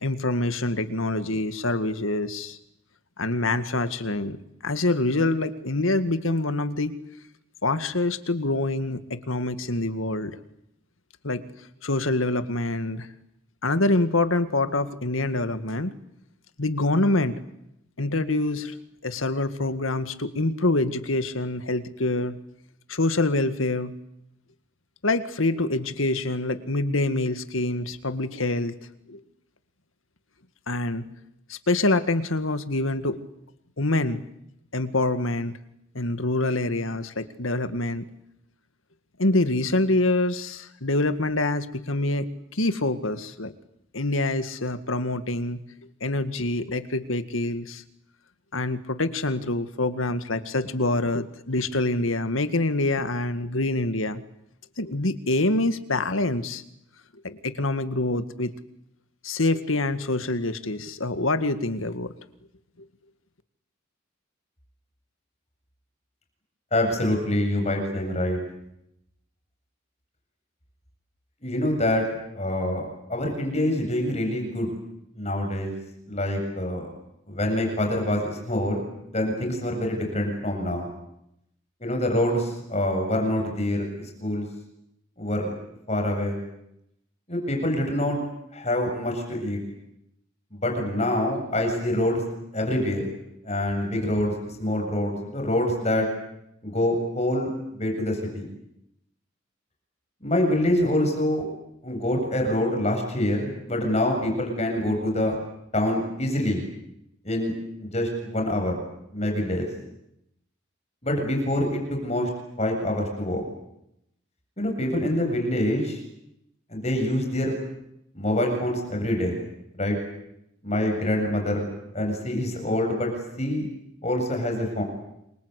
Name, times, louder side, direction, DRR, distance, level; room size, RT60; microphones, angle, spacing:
voice 1, 0.0-2.6 3.2-6.9 7.6-10.4 11.2-11.4 11.8-13.1 13.6-15.9 16.6-17.4 18.0-18.8 19.0-22.4 22.9-23.9 25.0-28.8 29.1-29.2 30.7-31.1 31.5-33.2 33.8-34.2 34.7-35.5 35.9-38.1 39.2-43.5 43.9-45.6 46.0-47.8 48.5-54.2 54.8-56.6 57.2-58.5 59.2-62.1, left 2 dB, 85° left, 10 dB, 2.0 m, -25 dB
voice 2, 66.7-68.4 71.4-72.0 72.3-72.8 73.1-74.7 75.1-75.8 76.1-76.9 77.3-78.8 79.1-80.9 81.8-84.5 85.2-85.6 85.9-86.4 87.3-88.2 88.5-89.6 90.5-92.2 92.5-93.1 93.4-94.3 94.6-96.1 96.6-98.5 100.2-101.4 101.8-105.4 105.7-106.6 107.2-108.8 109.1-109.7 111.0-112.3 112.6-113.4 114.6-116.0 116.7-117.6 118.1-119.3 119.8-120.0 120.6-121.7 121.9-123.1 123.4-123.7 124.0-124.8, left 1 dB, 35° left, 2 dB, 7.8 m, -25 dB
28.5 x 24.0 x 8.3 m, 0.80 s
head